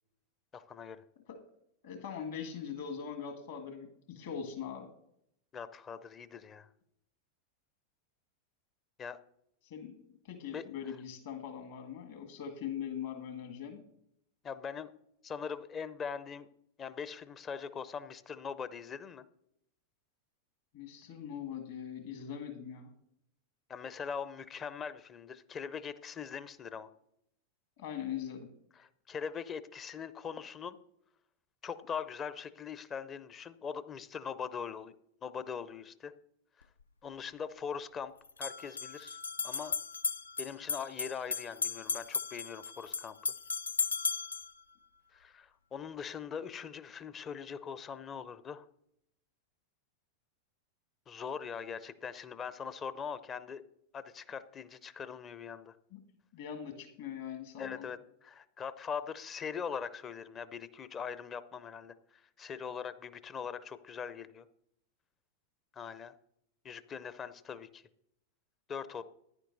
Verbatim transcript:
Kafana göre. E, tamam, beşinci de o zaman Godfather iki olsun abi. Godfather iyidir ya. Ya Senin peki be- böyle bir listen falan var mı? Yoksa filmlerin var mı önereceğin? ya benim sanırım en beğendiğim, yani beş filmi sayacak olsam mister Nobody izledin mi? mister Nobody izlemedim ya. Ya mesela o mükemmel bir filmdir. Kelebek Etkisi'ni izlemişsindir ama. Aynen, izledim. Kelebek Etkisi'nin konusunun çok daha güzel bir şekilde işlendiğini düşün. O da mister Nobody oluyor. Nobody oluyor işte. Onun dışında Forrest Gump herkes bilir ama benim için a- yeri ayrı, yani bilmiyorum, ben çok beğeniyorum Forrest Gump'ı. Onun dışında üçüncü bir film söyleyecek olsam ne olurdu? Zor ya gerçekten, şimdi ben sana sordum ama kendi hadi çıkart deyince çıkarılmıyor bir anda. Bir anda çıkmıyor ya Evet, insandan. evet. Godfather seri olarak söylerim ya, bir iki üç ayrım yapmam herhalde. Seri olarak bir bütün olarak çok güzel geliyor hala. Yüzüklerin Efendisi tabii ki. Dört o.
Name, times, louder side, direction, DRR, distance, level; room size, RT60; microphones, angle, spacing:
voice 1, 0.5-1.0 5.5-6.7 9.0-9.2 10.5-10.6 14.4-14.9 15.2-16.5 16.8-19.2 23.7-26.9 28.8-30.8 31.6-34.9 35.2-36.1 37.0-38.1 38.4-39.8 40.4-43.2 45.1-48.7 51.1-53.6 53.9-55.8 57.6-64.4 65.7-66.1 66.6-67.8 68.7-69.0, left 6 dB, 25° left, 15 dB, 0.5 m, -41 dB
voice 2, 1.8-4.9 9.6-10.0 10.2-13.8 20.7-22.9 27.8-28.5 55.9-56.0 56.3-57.9, left 8 dB, 55° left, 5 dB, 1.7 m, -41 dB
sound 1, 36.6-36.7 38.2-44.5, left 5 dB, 75° left, 0.3 m, -36 dB
14.5 x 10.5 x 2.6 m, 0.76 s
figure-of-eight pair, 90°, 0 cm